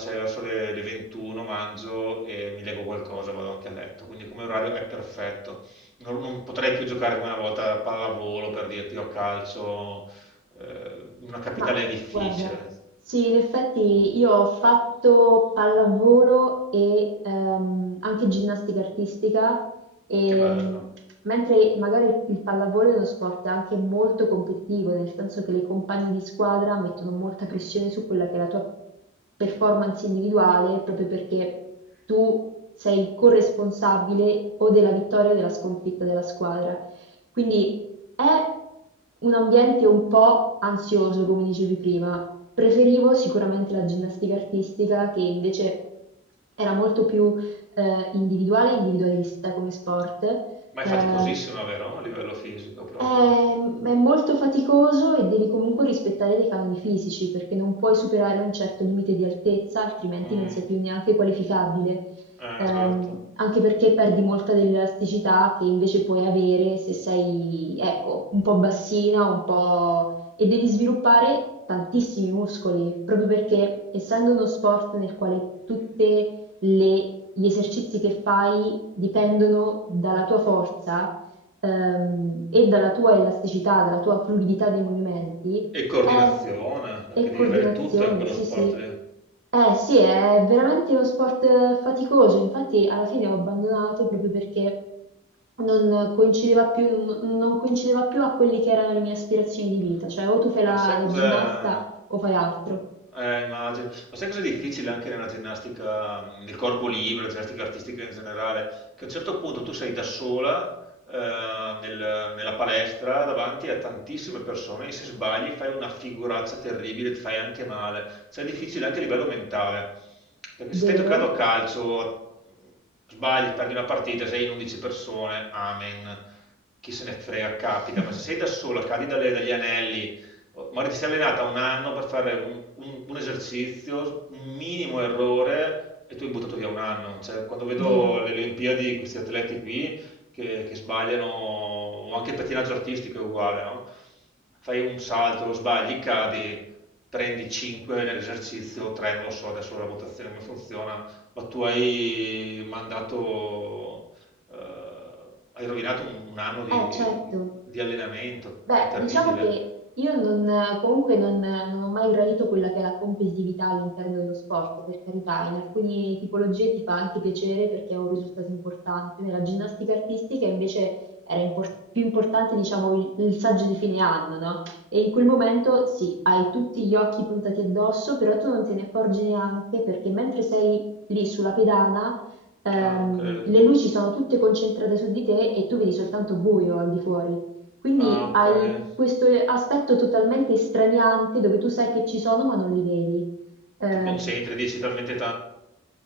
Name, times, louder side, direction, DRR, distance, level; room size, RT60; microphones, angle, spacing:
voice 1, 0.0-12.7 13.2-13.4 20.3-20.8 50.7-53.3 60.2-60.7 62.4-63.1 85.7-88.9 100.7-101.8 103.1-110.7 111.1-120.1 120.6-122.1 123.1-126.4 126.8-144.1 144.6-146.6 147.1-154.0 154.5-159.5 182.7-183.5 188.0-188.8 193.9-195.3, right 1 dB, ahead, -5 dB, 1.7 m, -29 dB
voice 2, 12.1-12.5 13.1-19.6 20.1-20.8 21.2-28.7 29.4-31.5 32.1-32.4 32.8-36.8 37.4-37.8 38.2-38.5 39.2-42.2 42.6-45.8 46.6-47.5 47.8-50.4 50.8-51.3 53.0-62.0 62.6-70.1 70.4-76.3 76.6-77.1 77.4-81.1 81.6-85.6 86.1-86.3 87.2-88.3 88.6-88.7 89.5-94.7 95.6-101.8 102.1-102.8 120.7-121.2 128.0-128.1 137.8-138.1 156.7-157.5 158.7-159.6 160.0-168.6 168.9-170.9 171.3-171.7 172.0-180.8 181.1-182.2 182.6-187.4 187.8-188.7 189.0-193.3 193.8-194.3, right 2 dB, 65° right, 4 dB, 0.8 m, -22 dB
8.6 x 6.9 x 3.2 m, 0.85 s
head